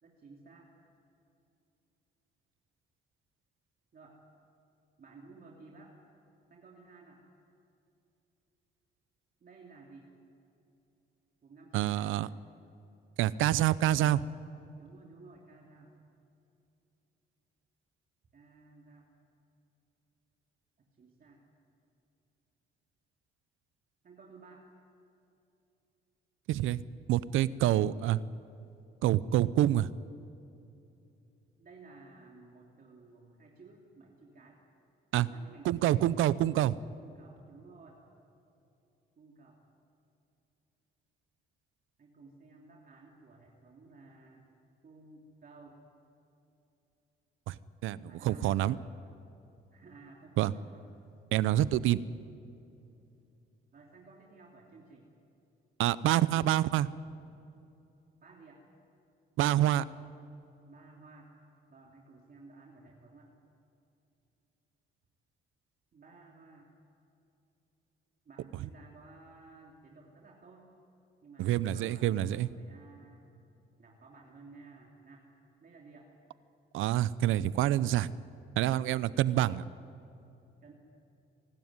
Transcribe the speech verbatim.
rất chính xác. Rồi, bạn cũng vừa kịp á. Sang câu thứ hai nào. Đây là gì? À, cả ca dao, ca dao. Đúng rồi, đúng rồi, ca dao. Ca dao. Chính xác. Sang câu thứ ba. Cái gì đây? Một cây cầu à, cầu cầu cung à? Đây là một từ hai chữ, bảy chữ cái. À, cung cầu, cung cầu, cung cầu. Đúng rồi. Cung cầu. Anh cùng xem đáp án của hệ thống là cung cầu. Uầy, cũng không khó lắm. Vâng, em đang rất tự tin. Rồi sang câu tiếp theo của chương trình. À, ba hoa, ba hoa. Ba gì ạ? Ba hoa. Ba hoa. Rồi anh cùng xem đáp án của hệ thống ạ. Ba hoa. Bạn chúng ta có tiến độ rất là tốt. Nhưng mà game là dễ, game là dễ. Nào có bạn hơn nha. Nào, đây là gì ạ? À, cái này thì quá đơn giản. Đáp án của em là cân bằng.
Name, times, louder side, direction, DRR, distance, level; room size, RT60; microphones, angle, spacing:
voice 1, 0.0-0.7 3.9-4.2 5.0-5.9 6.5-7.2 9.4-10.1 11.4-12.1 14.8-16.0 18.3-19.1 21.0-21.4 24.0-24.7 31.6-34.6 35.1-36.0 37.0-38.0 39.2-39.6 42.0-44.5 44.8-45.8 48.0-48.8 49.7-50.8 51.3-51.5 53.7-55.1 58.2-58.6 60.6-61.3 61.7-63.3 65.9-66.7 68.2-70.7 71.2-73.3 73.8-75.3 75.6-76.1 80.6-80.7, right 3 dB, 45° right, -2 dB, 2.9 m, -55 dB
voice 2, 11.7-12.3 13.2-14.2 26.5-26.8 27.1-28.2 29.0-29.9 35.1-35.3 35.6-36.8 47.5-47.6 47.8-48.8 50.4-50.5 51.3-52.0 55.8-56.9 59.4-59.8 71.4-72.5 76.7-78.1 78.6-79.6, right 13 dB, 85° right, 18 dB, 0.6 m, -27 dB
25.0 x 12.5 x 9.6 m, 2.8 s
cardioid pair, 90°, 20 cm